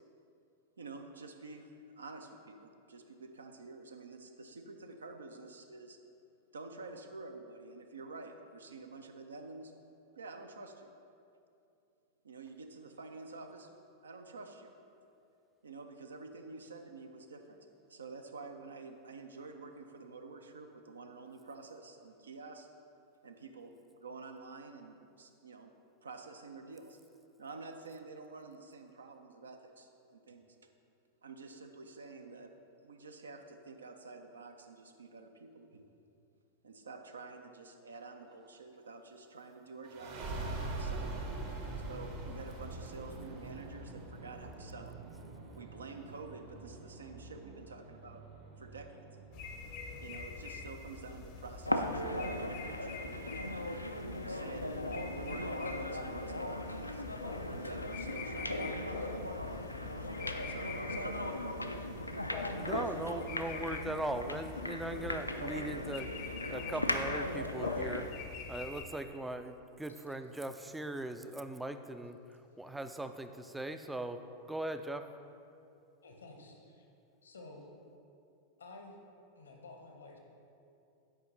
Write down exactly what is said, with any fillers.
you know, just be honest with people. Just be good concierge. I mean, that's the secret to the car business is don't try to screw everybody. And if you're right, you're seeing a bunch of addendums, yeah, I don't trust you. You know, you get to the finance office, I don't trust you. You know, because everything you said to me was different. So that's why when I, I enjoyed working for the Motorworks Group with the one and only process and the kiosk and people going online and, you know, processing their deals. Now, I'm not saying they don't run into the same problems of ethics and things. I'm just simply saying that we just have to think outside the box and just be better people. And stop trying to just add on the bullshit without just trying to do our job. So we had a bunch of salesmen and managers that forgot how to sell. We blame COVID, but this is the same shit we've been talking about for decades. You know, it just still comes down to the process. You say that we're going to have this kind of stuff. No, no, no words at all. And, and I'm going to lead into a couple of other people here. Uh, it looks like my good friend Jeff Shearer is unmiked and has something to say. So go ahead, Jeff. Hey, thanks. So I, when I bought my wife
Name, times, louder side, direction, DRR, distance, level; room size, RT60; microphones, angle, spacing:
voice 1, 0.8-6.0 6.5-9.7 10.2-10.9 12.2-13.7 14.0-14.8 15.6-22.7 23.2-25.7 26.0-27.0 27.4-30.5 31.2-32.5 32.8-35.8 36.6-41.1 41.9-44.9 45.6-48.2 48.6-49.1 50.0-53.4 54.0-54.7 55.1-57.0 57.5-59.4 60.5-61.8, right 3 dB, 70° right, 5 dB, 0.4 m, -49 dB
sound 1, 39.8-51.1, right 2 dB, 45° right, 0.9 m, -44 dB
sound 2, 49.3-68.8, left 4 dB, 45° left, 0.6 m, -46 dB
sound 3, 51.7-68.2, left 1 dB, 85° left, 0.3 m, -38 dB
voice 2, 62.6-68.0 68.5-72.2 72.6-74.2 74.5-75.1, right 1 dB, 5° right, 8 dB, 0.3 m, -39 dB
voice 3, 76.0-76.9 77.2-77.6 78.6-79.0 79.4-80.2, left 3 dB, 70° left, 2 dB, 0.9 m, -52 dB
8.6 x 4.9 x 3.2 m, 2.6 s
figure-of-eight pair, 90°, 0 cm